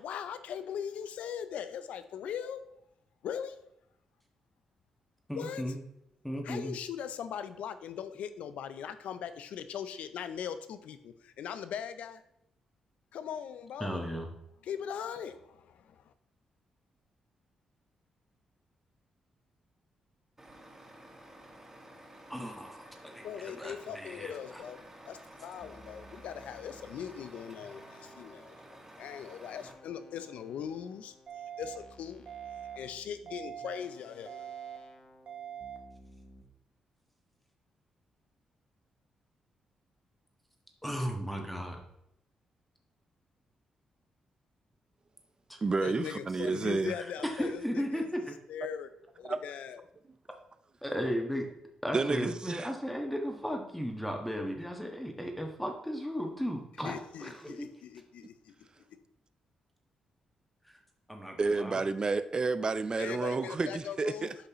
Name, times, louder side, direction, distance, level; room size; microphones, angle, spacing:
voice 1, 0.0-2.6 3.2-3.6 5.3-5.6 6.4-12.2 13.1-14.0 14.6-16.1 23.2-24.8 25.0-31.1 31.6-32.2 32.8-34.5 45.8-48.1 48.5-48.9 49.1-49.8 56.8-58.5 63.0-64.3, left 8 dB, 80° left, 0.5 m, -40 dB
voice 2, 5.3-5.8 6.2-6.8 13.8-14.3 22.3-24.6 40.8-41.8 45.5-45.6 46.9-48.3 50.8-51.5 51.8-57.7 60.6-60.8 61.1-61.8, equal, 5° left, 1.4 m, -36 dB
Truck, 20.4-29.7, right 1 dB, 20° right, 1.7 m, -52 dB
sound 1, 24.5-24.8 25.6-29.0 29.6-36.4, equal, 45° left, 1.0 m, -57 dB
sound 2, 31.3-31.8 32.3-32.8 33.3-33.8 34.3-34.8 35.3-35.8, right 9 dB, 55° right, 1.2 m, -42 dB
voice 3, 45.6-46.9 49.2-49.4 51.9-52.7 61.4-64.3, right 3 dB, 40° right, 0.5 m, -30 dB
8.3 x 5.4 x 3.0 m
supercardioid pair, 55°, 2 cm